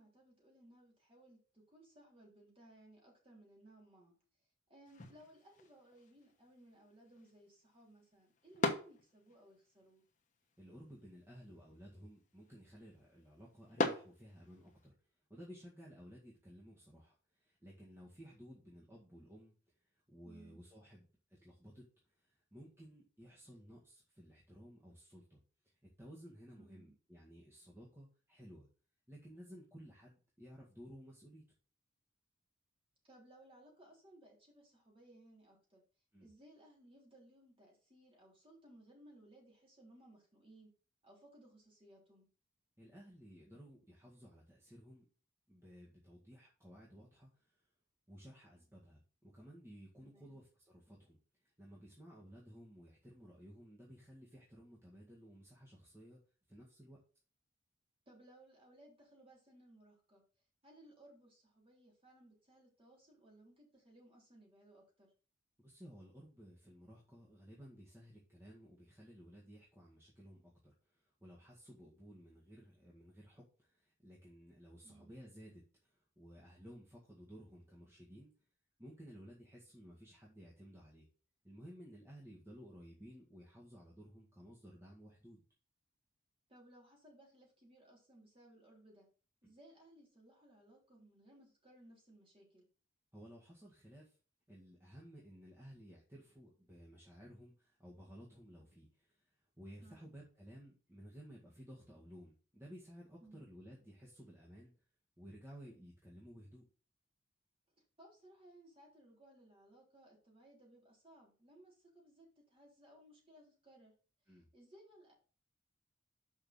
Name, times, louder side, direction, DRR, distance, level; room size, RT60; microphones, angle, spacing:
voice 1, 0.0-4.2 4.7-10.0 20.2-20.6 26.6-26.9 33.0-35.8 36.2-40.7 41.0-42.3 50.0-50.4 58.0-60.2 60.6-65.1 74.8-75.1 86.5-89.1 89.4-92.7 99.8-100.1 103.2-103.4 108.0-113.9 114.3-115.1, right 1 dB, 30° right, -2 dB, 3.4 m, -62 dB
sound 1, 4.9-14.9, left 2 dB, 40° left, 1.1 m, -44 dB
voice 2, 10.6-14.9 15.3-19.5 20.1-21.1 21.4-21.8 22.2-25.4 26.0-28.7 29.1-31.4 36.1-36.3 42.8-45.0 45.5-47.5 48.1-51.2 51.4-56.2 56.5-57.0 65.6-78.3 78.8-81.1 81.4-85.4 93.1-94.2 94.5-99.3 99.6-104.7 105.2-106.7 114.3-114.5, equal, 15° right, -5 dB, 1.8 m, -56 dB
6.5 x 5.3 x 5.3 m, 0.38 s
head